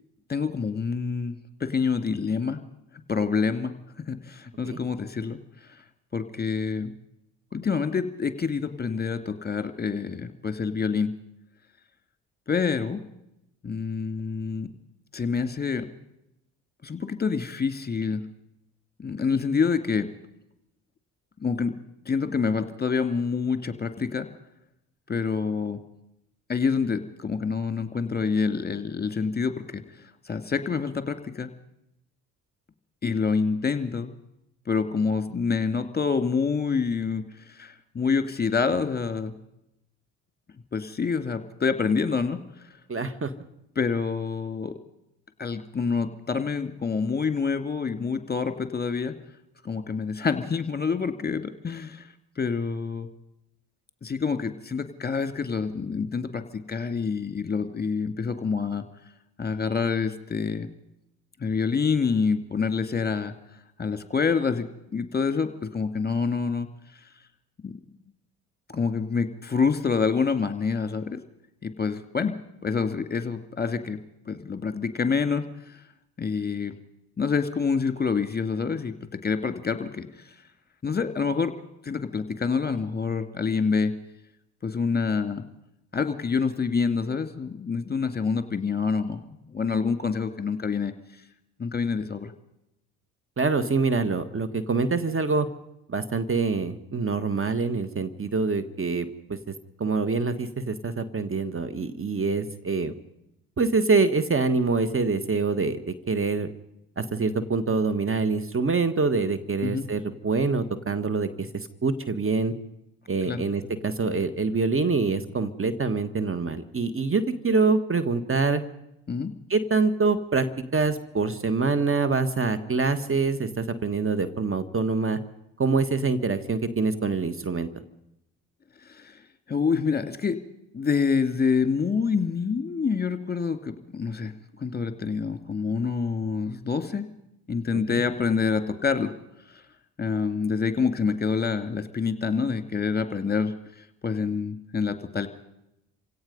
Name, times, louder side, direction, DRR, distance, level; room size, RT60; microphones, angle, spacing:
voice 1, 0.3-2.6 3.1-3.7 4.1-5.4 6.1-6.9 7.5-11.1 12.5-13.0 13.6-14.7 15.1-15.9 16.8-18.2 19.0-20.1 21.4-21.7 22.1-24.3 25.1-25.8 26.5-29.8 30.2-31.5 33.0-34.1 34.7-39.3 40.7-42.4 43.8-44.8 45.4-49.2 49.6-52.1 52.4-53.1 54.0-58.8 59.4-60.7 61.4-63.3 63.8-64.7 64.9-66.7 67.6-67.8 68.7-71.2 71.6-72.4 72.6-75.8 76.2-76.7 77.2-80.1 80.8-81.5 81.8-84.0 84.6-85.4 85.9-89.2 89.5-90.9 91.6-92.3 109.6-109.8 113.3-113.4 119.1-119.3 128.9-129.2 129.5-130.4 130.7-137.1 137.5-139.1 139.5-139.6 140.0-145.3, left 5 dB, 25° left, 8 dB, 2.2 m, -27 dB
voice 2, 42.9-43.3 93.4-95.5 95.9-99.5 99.8-102.9 103.6-106.5 107.0-112.5 113.1-118.6 119.5-120.5 120.7-125.2 125.6-127.7 137.9-138.0, right 4 dB, 35° right, 11 dB, 1.8 m, -25 dB
28.0 x 17.0 x 5.5 m, 0.83 s
hypercardioid pair, 50°, 38 cm